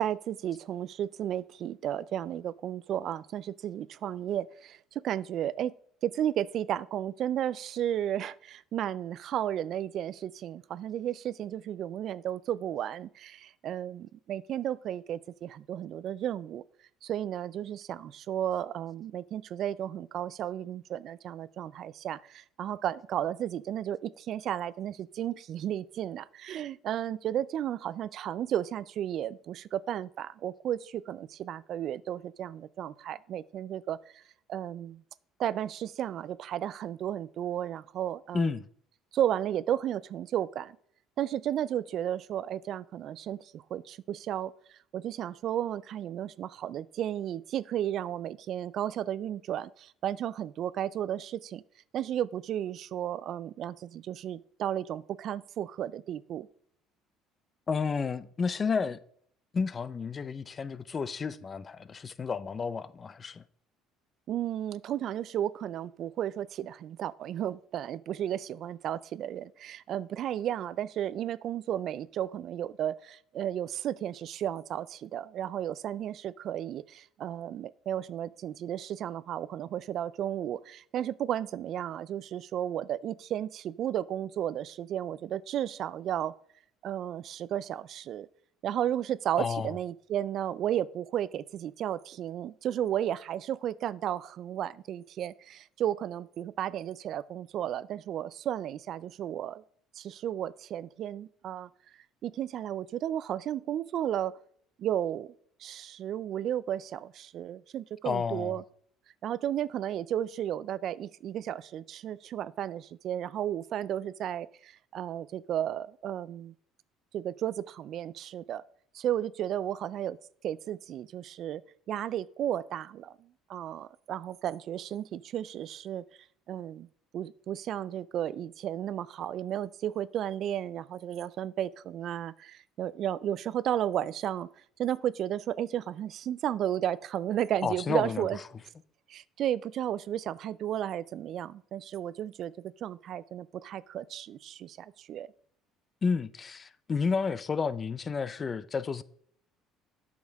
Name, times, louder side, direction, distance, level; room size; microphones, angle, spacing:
voice 1, 0.0-5.7 6.0-16.6 17.0-34.0 34.5-35.0 35.4-38.6 39.1-40.8 41.2-44.5 44.9-51.6 51.9-56.5 64.3-86.3 86.8-88.3 88.6-99.6 100.0-101.7 102.2-104.4 104.8-105.3 105.6-108.6 109.2-116.5 117.1-118.6 118.9-120.2 120.4-121.6 121.9-123.2 123.5-126.0 126.5-126.9 127.1-134.5 134.8-138.4 139.1-142.5 142.8-145.3, right 11 dB, 60° right, 0.4 m, -33 dB
voice 2, 38.3-38.6 57.7-59.0 59.5-63.4 89.4-89.7 108.0-108.6 137.6-138.3 146.0-149.0, left 5 dB, 35° left, 0.5 m, -31 dB
8.5 x 6.3 x 3.5 m
supercardioid pair, 85°, 0 cm